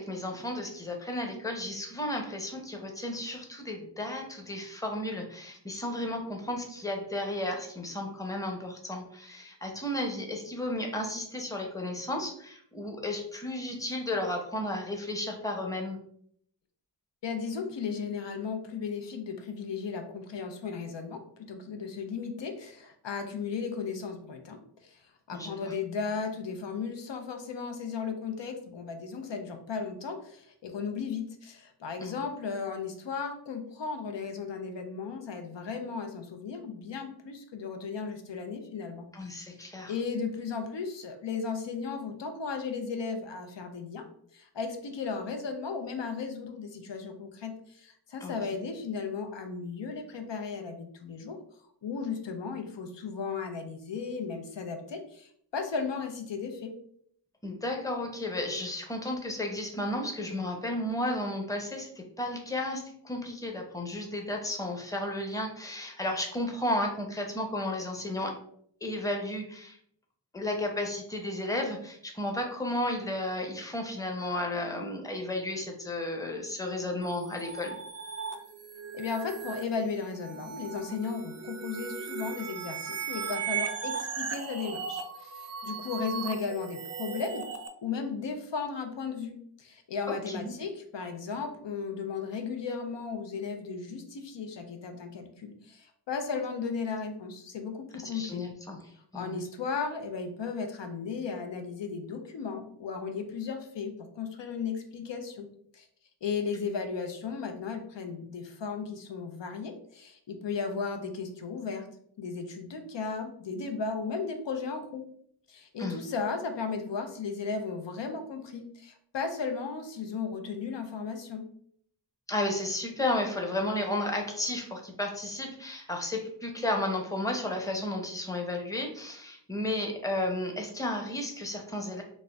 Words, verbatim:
Mes enfants, de ce qu'ils apprennent à l'école, j'ai souvent l'impression qu'ils retiennent surtout des dates ou des formules, mais sans vraiment comprendre ce qu'il y a derrière, ce qui me semble quand même important. À ton avis, est-ce qu'il vaut mieux insister sur les connaissances ou est-ce plus utile de leur apprendre à réfléchir par eux-mêmes? Bien, disons qu'il est généralement plus bénéfique de privilégier la compréhension et le raisonnement plutôt que de se limiter à accumuler les connaissances brutes, hein. Je Apprendre vois. des dates ou des formules sans forcément en saisir le contexte, bon, bah, disons que ça ne dure pas longtemps et qu'on oublie vite. Par Mhm. exemple, euh, en histoire, comprendre les raisons d'un événement, ça aide vraiment à s'en souvenir, bien plus que de retenir juste l'année finalement. Ouais, c'est clair. Et de plus en plus, les enseignants vont encourager les élèves à faire des liens, à expliquer leur raisonnement ou même à résoudre des situations concrètes. Ça, ça va Ok. aider finalement à mieux les préparer à la vie de tous les jours, où justement il faut souvent analyser, même s'adapter, pas seulement réciter des faits. D'accord, OK. Beh, je suis contente que ça existe maintenant parce que je me rappelle, moi, dans mon passé, c'était pas le cas. C'était compliqué d'apprendre juste des dates sans faire le lien. Alors, je comprends, hein, concrètement comment les enseignants évaluent la capacité des élèves. Je comprends pas comment ils, heu, ils font finalement à la mmh, à évaluer cette, heu, ce raisonnement à l'école. Eh bien, en fait, pour évaluer le raisonnement, les enseignants vont proposer souvent des exercices où il va falloir expliquer sa démarche. Du coup, résoudre également des problèmes ou même défendre un point de vue. Et en OK. mathématiques, par exemple, on demande régulièrement aux élèves de justifier chaque étape d'un calcul, pas seulement de donner la réponse. C'est beaucoup Ah, plus c'est complet. génial ça. En Mmh. histoire, eh ben, ils peuvent être amenés à analyser des documents ou à relier plusieurs faits pour construire une explication. Et les évaluations, maintenant, elles prennent des formes qui sont variées. Il peut y avoir des questions ouvertes, des études de cas, des débats ou même des projets en groupe. Et tout Mmh. ça, ça permet de voir si les élèves ont vraiment compris, pas seulement s'ils ont retenu l'information. Ah mais c'est super, ouais, il faut vraiment les rendre actifs pour qu'ils participent. Alors c'est plus clair maintenant pour moi sur la façon dont ils sont évalués, mais hem, est-ce qu'il y a un risque que certains élèves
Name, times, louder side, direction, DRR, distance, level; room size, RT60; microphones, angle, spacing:
voice 1, 0.0-16.0 25.3-25.7 32.0-32.2 39.1-39.9 48.2-48.3 57.4-68.4 68.8-69.8 70.3-77.8 90.1-90.5 98.1-98.8 99.1-99.4 115.8-116.0 122.3-132.0, left 1 dB, 10° left, 2 dB, 0.6 m, -33 dB
voice 2, 17.2-21.2 21.5-25.0 25.3-39.4 39.9-44.0 44.3-51.4 51.8-56.7 78.9-87.5 87.8-98.4 99.1-105.5 105.7-105.9 106.2-111.9 112.2-115.0 115.5-121.5, left 5 dB, 90° left, 5 dB, 0.6 m, -35 dB
sound 1, 77.0-87.7, right 6 dB, 40° right, 0.4 m, -37 dB
4.1 x 2.5 x 2.3 m, 0.65 s
wide cardioid pair, 55°, 42 cm